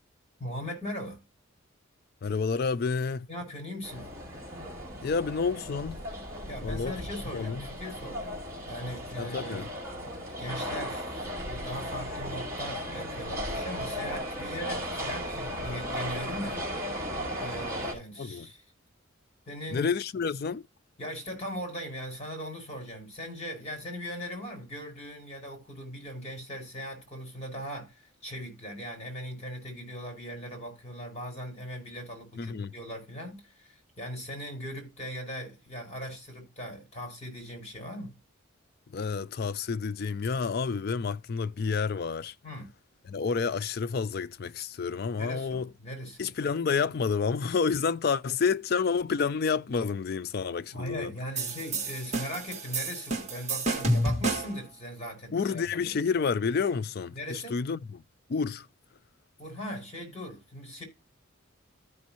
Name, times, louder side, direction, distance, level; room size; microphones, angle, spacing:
voice 1, 0.4-1.2 3.3-4.1 6.5-8.4 8.6-9.7 10.4-16.7 17.4-18.6 19.5-19.9 21.0-38.2 42.4-42.7 45.1-46.3 50.7-56.0 57.1-57.6 59.4-60.8, equal, 30° left, 5.1 m, -39 dB
voice 2, 2.2-3.3 5.0-6.0 6.6-6.9 7.3-7.7 9.2-9.7 18.2-18.5 19.7-20.6 32.4-32.7 38.9-42.3 43.1-45.7 46.2-51.1 55.3-58.0 58.3-58.7, left 5 dB, 50° left, 0.4 m, -29 dB
sound 1, 3.8-17.9, equal, 15° right, 4.3 m, -36 dB
sound 2, 51.4-54.7, right 1 dB, 35° right, 1.8 m, -30 dB
13.5 x 6.1 x 2.9 m
head